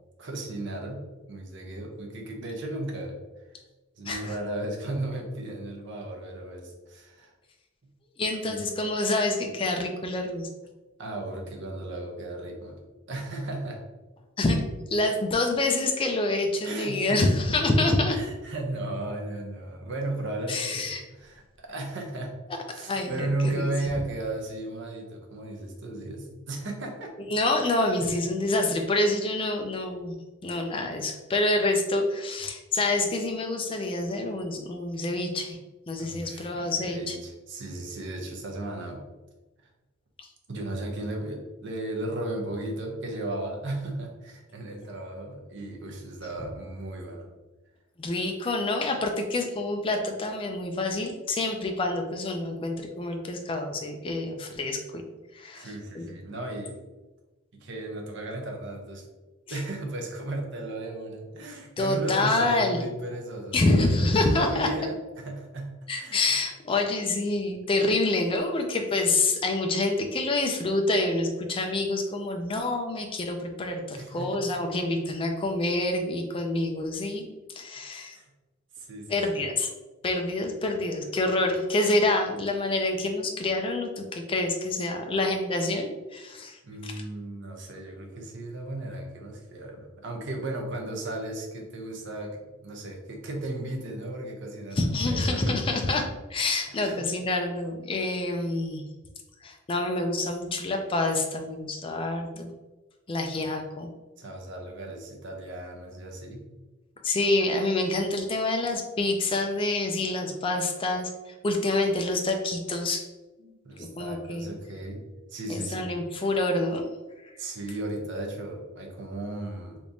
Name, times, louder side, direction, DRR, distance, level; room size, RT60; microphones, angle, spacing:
voice 1, 0.2-1.0 1.3-3.2 4.0-7.3 8.4-8.6 11.0-12.8 13.1-13.8 16.6-17.4 18.1-22.3 22.7-27.1 28.0-28.1 36.0-39.0 40.5-47.3 55.5-56.8 57.6-59.0 59.5-66.3 74.0-74.4 78.1-78.3 78.8-79.5 86.6-95.8 96.7-97.1 103.3-103.4 104.2-106.5 113.4-115.0 115.3-115.9 117.4-119.8, right 2 dB, 60° right, 2 dB, 0.7 m, -35 dB
voice 2, 8.2-10.5 14.4-14.6 14.9-18.2 20.5-21.0 22.8-23.3 23.6-23.7 27.3-30.2 30.4-35.6 35.9-37.2 48.0-55.0 55.3-55.7 55.9-56.0 61.8-62.8 63.5-64.7 65.9-77.3 77.5-78.2 79.1-79.7 80.0-87.0 94.8-98.8 99.4-102.5 103.1-103.9 107.0-111.1 111.4-113.1 114.0-114.5 115.5-116.9, left 2 dB, 25° left, 3 dB, 0.4 m, -27 dB
3.5 x 2.9 x 2.6 m, 1.1 s
head